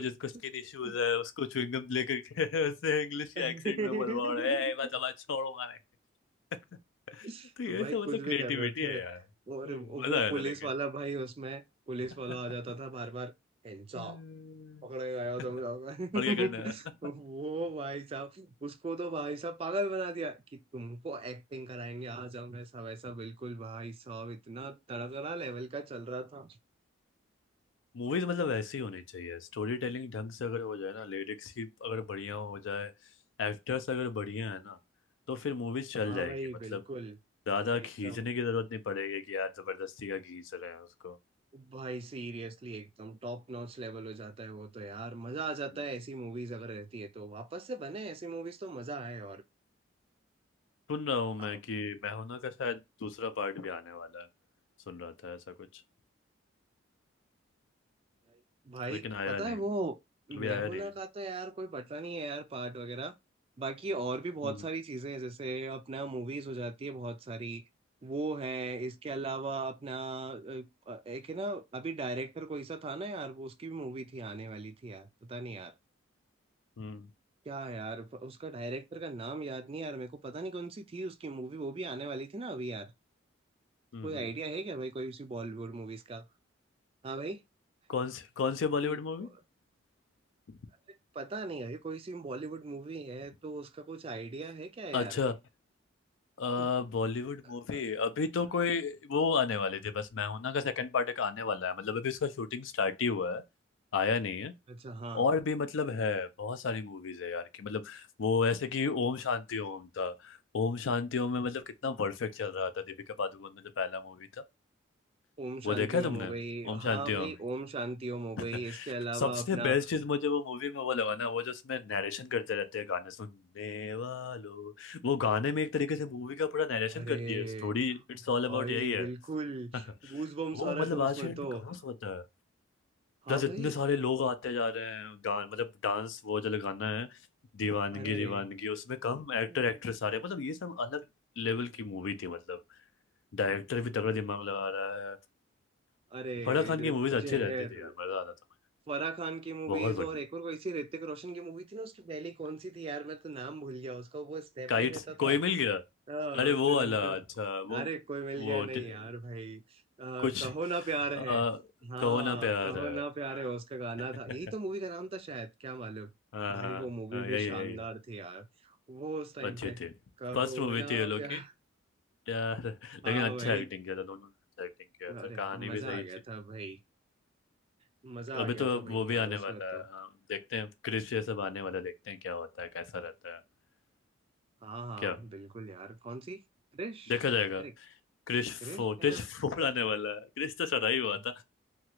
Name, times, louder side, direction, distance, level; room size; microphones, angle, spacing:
voice 1, 0.0-5.8 7.1-7.3 7.6-9.2 9.6-10.5 13.9-14.9 16.2-16.7 27.9-32.9 33.4-34.8 35.3-36.3 36.7-36.8 37.5-41.2 50.9-54.3 54.9-55.5 58.9-59.6 60.4-60.9 64.4-64.6 76.8-77.1 83.9-84.3 87.9-89.3 90.5-90.6 94.9-95.4 96.4-103.4 103.9-104.5 105.1-114.3 115.6-116.3 116.6-117.3 118.7-118.9 119.1-129.1 129.7-130.1 130.6-132.2 133.3-137.2 137.5-141.0 141.4-142.6 143.3-145.2 146.5-148.3 149.7-150.0 154.7-155.8 156.3-157.9 158.4-158.8 160.2-160.5 161.2-161.6 162.0-163.5 166.3-166.9 167.1-167.8 169.4-169.9 170.3-171.4 172.3-174.3 174.6-174.7 175.0-176.0 178.3-183.4 185.0-185.2 187.1-187.9 188.3-191.4, left 5 dB, 80° left, 0.4 m, -33 dB
voice 2, 3.4-4.7 7.2-9.0 9.5-13.3 13.6-14.2 14.8-26.5 36.0-37.2 37.6-38.3 41.5-49.4 51.4-51.5 58.3-58.4 58.7-60.0 60.3-63.1 63.6-67.6 68.0-75.7 77.5-82.9 84.0-86.2 87.0-87.4 88.8-89.0 90.9-95.1 96.6-96.7 97.7-97.8 104.7-105.2 115.4-119.8 127.0-127.7 128.5-131.6 133.2-133.8 137.9-138.4 139.5-139.6 143.8-144.0 146.1-146.9 147.2-147.9 148.9-155.4 156.1-157.2 157.7-161.4 161.9-166.1 166.5-169.8 170.2-171.5 173.0-173.7 175.1-176.8 178.0-179.8 184.6-186.4 186.7-187.2 187.6-187.7 188.6-189.2, right 2 dB, 30° right, 0.3 m, -38 dB
2.9 x 2.3 x 3.0 m
head